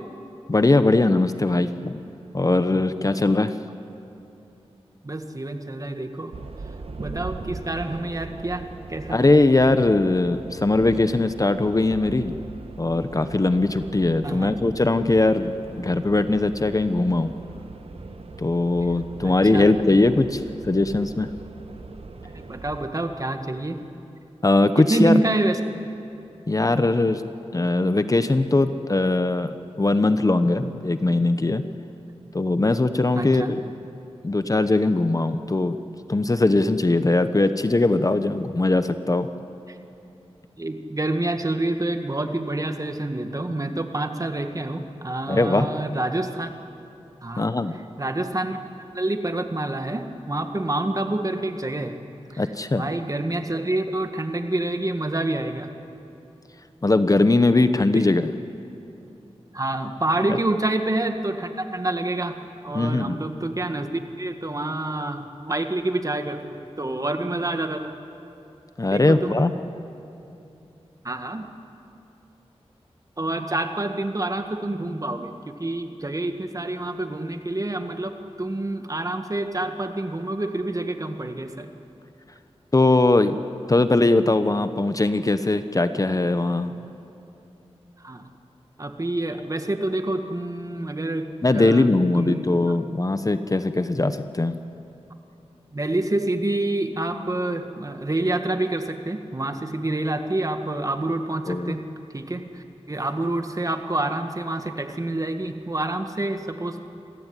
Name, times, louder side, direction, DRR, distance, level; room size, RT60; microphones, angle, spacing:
voice 1, 0.5-2.0 2.3-3.5 9.1-12.3 12.8-17.3 18.4-20.4 20.7-21.3 24.4-25.2 26.5-27.2 27.5-31.6 32.3-33.6 34.2-35.7 36.1-39.3 45.3-45.7 47.4-47.7 52.4-52.8 56.8-58.3 62.7-63.2 68.8-69.5 82.7-83.4 83.7-86.8 91.4-94.6 101.5-101.8, left 2 dB, 30° left, 10 dB, 0.9 m, -20 dB
voice 2, 5.0-6.3 7.0-8.6 8.9-9.2 14.2-14.6 19.2-19.7 22.5-23.8 24.8-25.6 33.2-33.5 39.7-39.8 40.6-46.5 47.2-47.5 48.0-48.6 48.9-52.0 52.3-52.4 52.8-55.7 57.9-58.0 59.5-62.4 62.6-67.9 68.9-69.5 71.0-71.5 73.2-81.7 83.7-83.8 88.0-88.2 88.8-91.3 91.5-92.4 95.7-101.8 102.1-106.8, right 2 dB, 30° right, 6 dB, 1.8 m, -27 dB
sound 1, 6.3-22.9, right 3 dB, 65° right, 1.4 m, -40 dB
26.5 x 16.5 x 9.9 m, 2.8 s
wide cardioid pair, 80°, 11 cm